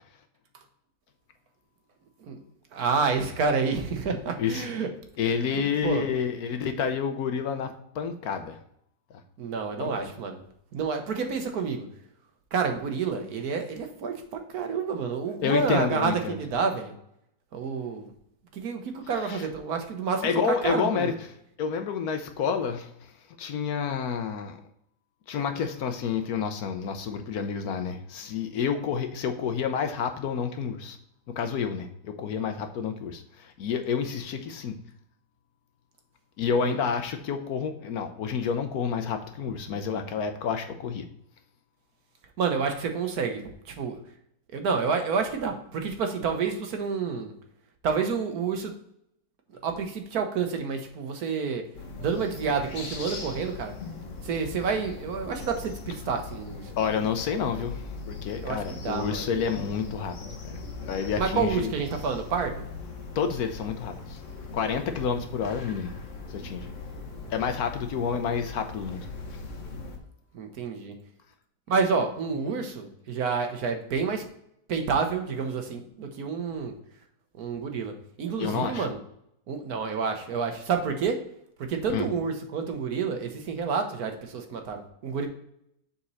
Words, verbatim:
Ah, esse cara aí. Isso. Ele, ele deitaria o gorila na pancada. Tá? Não, eu não, não acho, mano. Não é, porque pensa comigo. Cara, o gorila, ele é, ele é forte pra caramba, mano. O, eu entendo. A agarrada que ele dá, velho. O que, o que que o cara vai fazer? Eu acho que do máximo... É igual, é igual o mérito. Eu lembro na escola, tinha... Tinha uma questão assim entre o nosso, nosso grupo de amigos lá, né? Se eu, corri, se eu corria mais rápido ou não que um urso. No caso eu, né? Eu corria mais rápido ou não que o urso. E eu, eu insistia que sim. E eu ainda acho que eu corro... Não, hoje em dia eu não corro mais rápido que um urso. Mas eu, naquela época eu acho que eu corria. Mano, eu acho que você consegue. Tipo... Eu, não, eu, eu acho que dá. Porque, tipo assim, talvez você não... Talvez o, o urso... Ao princípio te alcance ali. Mas, tipo, você... Dando uma desviada e continuando correndo, cara... Você, você vai... Eu, eu acho que dá pra você despistar, assim. Olha, eu não sei não, viu? Porque, eu cara, dá, o urso, mano. Ele é muito rápido. Ele Mas atinge... qual urso que a gente tá falando? Pardo? Todos eles são muito rápidos. quarenta quilômetros por hora, mínimo, você atinge. É mais rápido que o homem mais rápido do mundo. Entendi. Mas, ó, um urso já, já é bem mais peitável, digamos assim, do que um, um gorila. Inclusive, eu não acho. mano... Um, não, eu acho, eu acho. Sabe por quê? Porque tanto hum. um urso quanto um gorila, existem relatos já de pessoas que mataram. Um gorila...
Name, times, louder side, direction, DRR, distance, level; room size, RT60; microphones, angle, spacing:
voice 1, 2.7-4.9 5.8-6.1 9.4-10.4 10.7-11.9 12.5-16.9 17.5-18.1 18.5-21.1 36.6-36.8 42.4-44.0 44.5-47.3 47.8-48.7 49.6-51.6 52.0-53.7 54.2-56.7 58.4-59.3 61.2-62.6 70.3-70.9 71.7-74.2 74.7-76.7 77.4-77.9 78.2-79.0 79.5-81.2 81.6-85.3, right 5 dB, 65° right, 5 dB, 1.4 m, -29 dB
voice 2, 5.2-8.6 9.8-10.1 15.4-16.4 19.2-19.4 20.2-21.1 21.6-22.9 23.4-24.6 25.3-31.0 31.3-34.7 36.4-41.0 56.8-60.6 60.9-61.7 63.2-64.2 64.5-65.9 66.3-66.7 67.3-69.1 78.4-78.9 81.9-82.1, left 6 dB, 70° left, 7 dB, 1.2 m, -29 dB
sound 1, 51.7-70.0, left 3 dB, 50° left, 1.4 m, -40 dB
7.0 x 4.3 x 4.0 m, 0.74 s
omnidirectional pair, 1.8 m